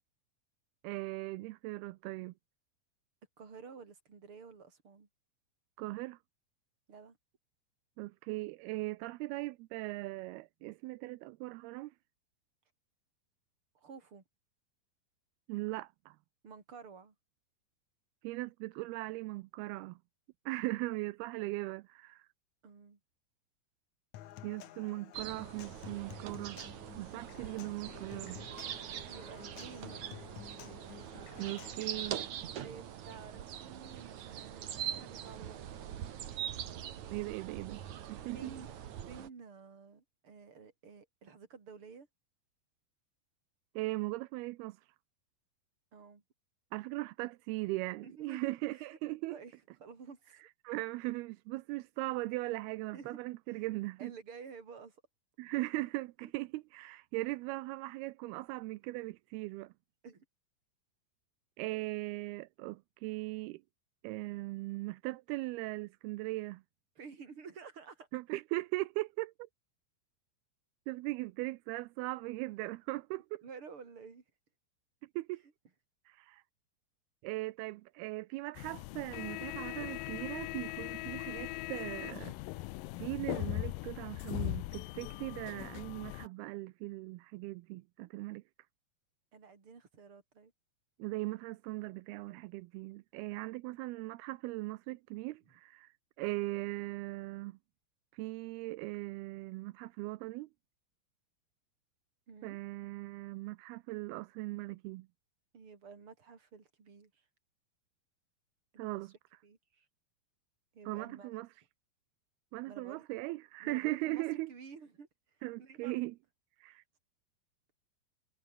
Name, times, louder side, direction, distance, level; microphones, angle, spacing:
voice 1, 0.8-2.3 5.8-6.2 8.0-11.9 15.5-16.2 18.2-20.0 20.5-22.3 24.4-26.6 26.9-28.4 31.4-32.2 37.1-37.8 38.1-38.5 43.8-44.8 46.7-49.4 50.6-54.1 55.4-59.7 61.6-63.6 64.0-66.6 68.1-69.5 70.9-73.4 75.2-75.4 76.1-76.4 77.2-82.4 83.0-88.4 91.0-95.9 96.2-97.6 98.1-100.5 102.4-105.1 108.8-109.1 110.9-111.5 112.5-114.5 115.4-116.2 116.6-116.8, right 20 dB, 85° right, 2.6 m, -39 dB
voice 2, 3.4-5.1 6.9-7.2 13.7-14.2 16.4-17.1 22.6-23.0 29.1-30.2 32.5-36.2 38.3-38.7 39.0-42.1 45.9-46.2 48.0-48.9 49.3-50.5 52.9-53.2 53.5-53.7 54.0-55.0 56.2-56.3 60.0-60.3 67.0-68.1 73.4-74.2 89.3-90.5 102.3-102.6 105.5-107.2 108.7-109.1 109.4-109.9 110.7-111.4 112.7-113.1 113.6-115.1 115.6-116.0, right 5 dB, 35° right, 4.2 m, -52 dB
Human voice / Acoustic guitar / Percussion, 24.1-32.1, left 12 dB, 65° left, 2.1 m, -52 dB
sound 1, 25.1-39.3, right 10 dB, 55° right, 2.6 m, -43 dB
sound 2, 78.6-86.3, left 20 dB, 85° left, 2.1 m, -40 dB
omnidirectional pair, 4.5 m